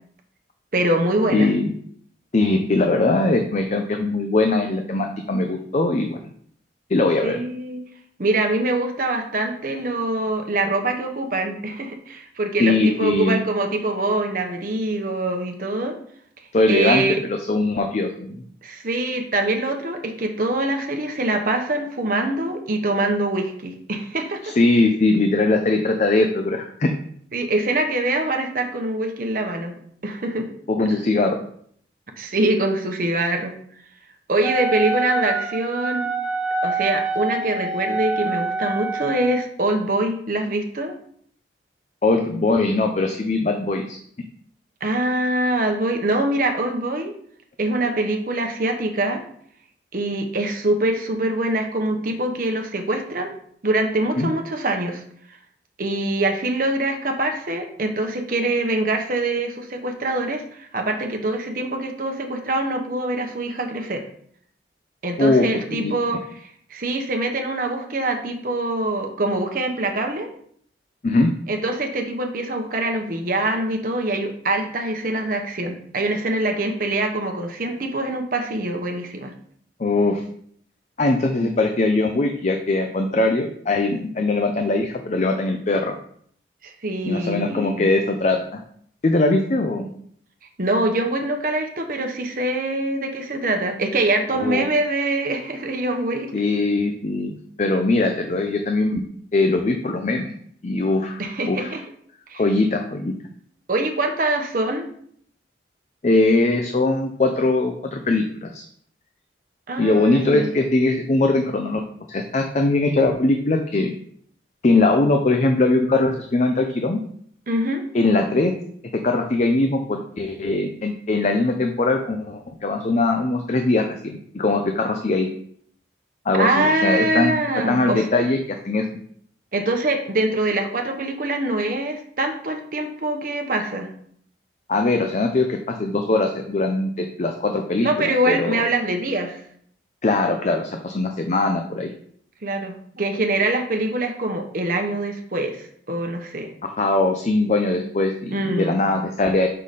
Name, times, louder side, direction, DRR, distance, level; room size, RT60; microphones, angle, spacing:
voice 1, 0.7-1.5 7.2-7.8 8.2-15.9 16.7-17.2 18.6-24.5 27.3-29.7 30.0-30.5 32.2-33.5 34.3-36.1 36.6-40.9 44.8-47.1 47.6-49.2 49.9-53.4 53.6-55.0 55.8-64.0 65.0-70.3 71.5-79.3 81.4-81.5 86.6-87.9 90.6-96.3 101.2-101.8 102.3-102.4 103.7-104.9 109.7-110.5 117.5-117.8 126.4-128.1 129.5-133.9 137.8-139.4 142.4-146.5 148.3-148.8, right 2 dB, 50° right, 4 dB, 0.9 m, -24 dB
voice 2, 1.3-1.7 2.3-6.2 6.9-7.4 12.6-13.4 16.5-17.0 17.3-18.4 24.4-26.9 30.7-31.4 42.0-44.0 54.2-54.3 65.2-65.9 71.0-71.3 79.8-80.2 81.0-86.0 87.0-88.6 89.0-89.9 94.4-94.6 96.3-97.3 97.6-99.0 99.3-100.3 100.6-101.7 102.3-103.2 106.0-108.6 109.8-111.8 112.1-113.9 114.6-117.0 117.9-118.5 119.0-125.3 126.3-127.3 127.7-128.9 134.7-138.6 140.0-141.9 146.8-149.5, left 2 dB, 40° left, 4 dB, 0.5 m, -21 dB
Wind instrument woodwind instrument, 34.4-39.5, right 3 dB, 5° right, 0.7 m, -26 dB
5.6 x 4.8 x 4.0 m, 0.63 s
head